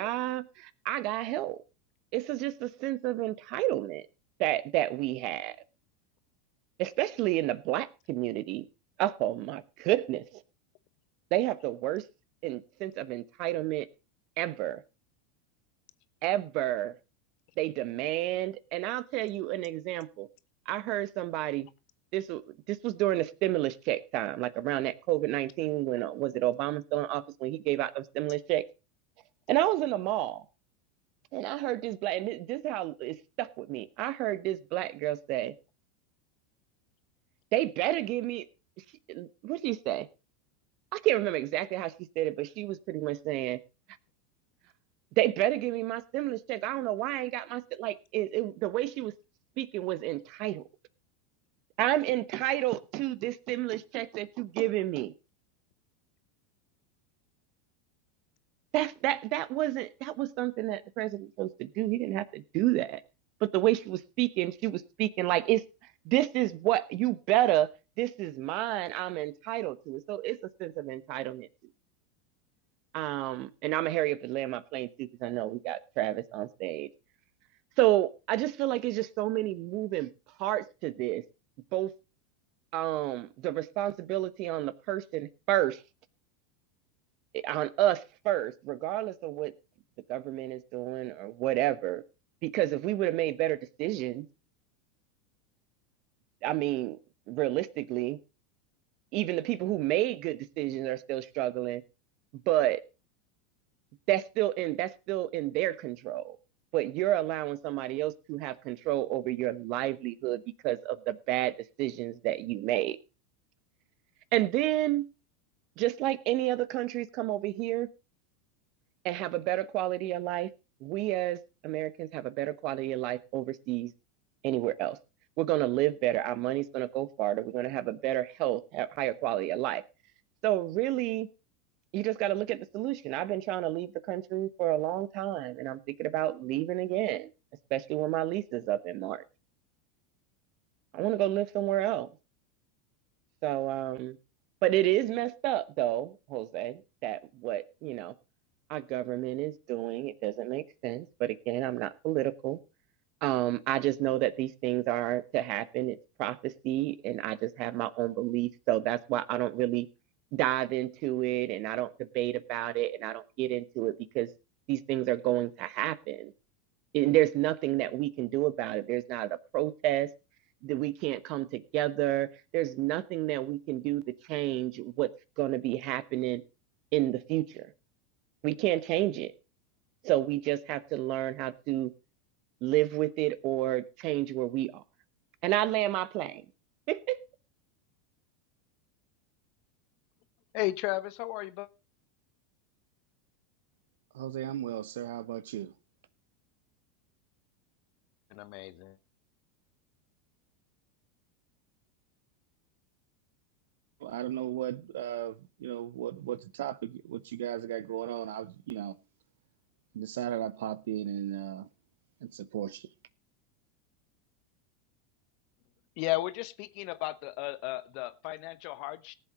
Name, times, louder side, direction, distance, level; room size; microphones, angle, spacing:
voice 1, 0.0-1.6 2.1-4.0 4.4-5.6 6.8-8.6 9.0-10.4 11.3-12.1 12.4-13.9 14.4-14.8 16.2-16.9 17.6-20.3 20.7-21.7 22.1-28.6 29.5-30.4 31.3-35.5 37.5-38.4 39.1-40.1 40.9-43.6 45.2-49.1 49.6-50.6 51.8-55.1 58.7-63.0 63.4-65.6 66.0-67.7 68.0-71.5 72.9-76.9 77.8-80.1 80.4-81.2 81.7-81.9 82.7-85.8 87.3-89.5 90.1-92.0 92.4-94.3 96.4-97.0 97.3-98.2 99.1-101.8 102.5-102.8 104.1-106.4 106.7-113.0 114.3-115.1 115.8-117.9 119.0-120.5 120.8-123.9 124.4-125.0 125.4-129.8 130.4-131.3 131.9-137.3 137.7-139.2 140.9-142.1 143.4-144.2 144.6-148.1 148.7-152.6 153.2-159.9 160.3-164.3 164.7-166.3 166.9-170.1 170.6-175.1 175.4-176.4 176.9-177.7 178.4-179.3 180.0-181.9 182.6-184.8 185.4-186.4 186.9-187.2, right 15 dB, 55° right, 1.0 m, -30 dB
voice 2, 190.5-191.7 198.3-199.0 216.0-219.1, left 19 dB, 60° left, 0.9 m, -34 dB
voice 3, 194.1-195.7 204.0-209.0 209.9-211.7 212.2-212.9, right 12 dB, 75° right, 0.6 m, -36 dB
18.5 x 7.8 x 3.9 m
hypercardioid pair, 90°, 0 cm